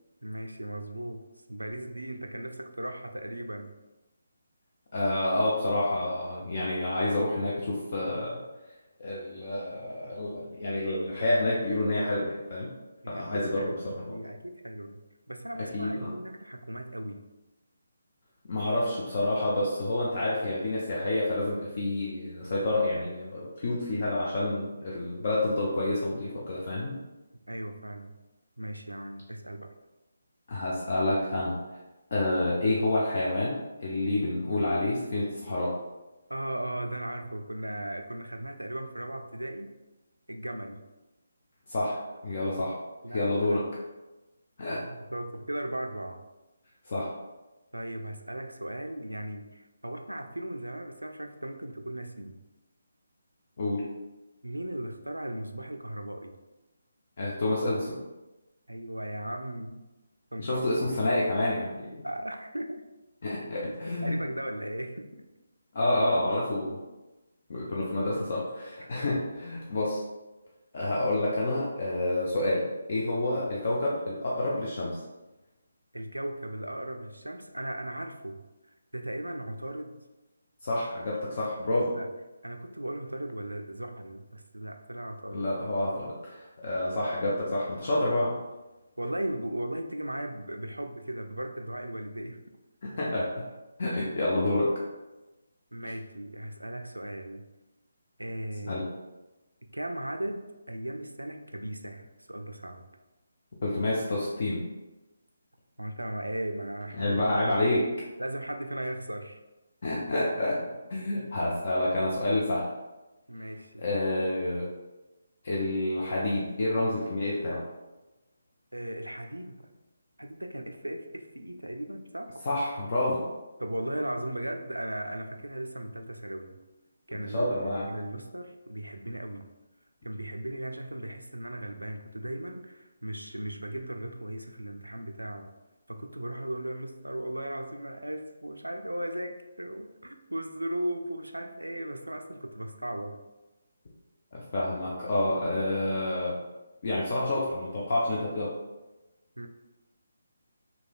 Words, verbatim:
ماشي مظبوط. باريس دي ده كان نفسي اختراعها تقريبا. اه آه، بصراحة يعني عايز اروح هناك اشوف آه، ال- ال- يعني الحياة هناك بيقولوا ان هي حلوة، فاهم؟ عايز اجرب بصراحة. اكيد اكيد حلوه. بس انا بسمع اكيد ان اه. هناك حكومات قوي. ما اعرفش بصراحة، بس هو انت عارف هي مدينة سياحية فلازم يبقى في سيطرة، يعني قيود فيها عشان البلد تفضل كويسة ونظيفة وكده، فاهم؟ ايوه فعلا. ماشي يا عم اسال بقى. هسألك انا. آه ايه هو الحيوان اللي بنقول عليه سفينة الصحراء؟ اه اه ده انا عارفه، كنا كنا خدناها تقريبا في رابعه ابتدائي. الجمل. صح، إجابة صح. يلا لا. دورك. طب طب طب كده أربعة أربعة. صح. طيب هسألك سؤال يعني، هو احنا عارفينه من زمان بس أنا مش عارف أنت ممكن تكون ناسيه. قول. مين اللي اخترع المصباح الكهربائي؟ آه توماس اديسون. أيوة يا عم. طب شفت اسمه الثنائي كمان يعني. آه. شفت أيمن ده ولا إيه؟ اه اه عرفه. كنا في المدرسة سوا. بص، هقول لك انا آه سؤال. ايه هو الكوكب الاقرب للشمس؟ الكوكب الأقرب للشمس أنا أنا عارفه. ده تقريبا عطارد. صح، اجابتك صح، برافو. لا أنا كنت بقول عطارد ولا زحل، بس لا طلع عطارد. لا لا، هو عطارد. آه صح، اجابتك صح، ما انت شاطر بقى. والله والله بتيجي معايا ب- بالحب كده ببركة دعاء الوالدين. يلا دورك. ماشي هسألك سؤال. اسال. إيه كم عدد أيام السنة الكبيسة؟ السؤال ده صعب. ثلاثمية وستة وستين. هو أنت إيه ما عيب بقى، عيب عليك. لازم حد فينا يخسر. هسألك انا سؤال سهل. ماشي. آه الحديد ايه الرمز الكيميائي بتاعه؟ إيه الحديد. الحديد ده كان اف اف اف اي تقريبا صح؟ صح، برافو. طب والله العظيم بجد انا انا فاكرها لسه من ثالثه ثانوي. انت كان شاطر ال- بقى. كان المستر بيحبني قوي. كان بيحبني ليه؟ عشان كان بيحس ان انا غلبان، كنت دايما مش مش بجيب درجات كويسه في الامتحان بتاعه. فكنت بروح اقول له يا مستر والله العظيم انا اسف ومش عارف ايه واذاكر و- والظروف ومش عارف ايه، بس انا اصلا كنت بستعبط. فاهمك اه. آه، يعني بصراحة شاطر، انا ما توقعتش ان انت تجاوب.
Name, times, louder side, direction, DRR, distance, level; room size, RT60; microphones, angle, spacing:
voice 1, 0.2-3.7 13.0-17.3 27.5-28.1 28.6-29.7 34.4-34.7 36.3-39.7 40.3-40.8 43.0-43.6 44.7-46.2 47.7-52.4 54.4-56.4 58.7-59.9 60.3-60.7 62.0-62.9 63.6-65.3 68.8-69.2 71.0-71.2 73.4-73.5 75.9-78.4 78.9-80.0 81.9-82.1 82.4-85.5 86.8-86.9 89.0-92.4 95.7-97.4 98.2-98.8 99.6-102.9 105.8-107.9 108.2-109.4 113.3-113.9 118.7-119.7 120.2-122.4 123.6-126.6 127.1-129.5 130.0-135.5 135.9-143.2 149.4-149.5, right 1 dB, 85° right, 5 dB, 0.3 m, -37 dB
voice 2, 4.9-8.4 9.0-12.7 13.1-14.1 15.7-16.1 18.5-27.0 30.5-31.6 32.1-35.7 41.7-42.8 43.1-43.6 44.6-44.8 46.9-47.1 53.6-53.8 57.2-58.0 60.4-62.0 63.2-64.2 65.7-66.8 67.5-70.0 70.7-75.0 80.6-81.9 85.3-88.4 92.8-93.4 93.8-94.7 98.6-98.8 103.6-104.6 107.0-107.9 109.8-110.6 110.9-112.6 113.8-114.7 115.4-117.6 122.4-123.2 127.3-127.9 144.3-146.3 146.8-148.5, left 1 dB, 45° left, -5 dB, 0.5 m, -28 dB
3.0 x 2.7 x 2.3 m, 1.1 s
figure-of-eight pair, 150°, 0 cm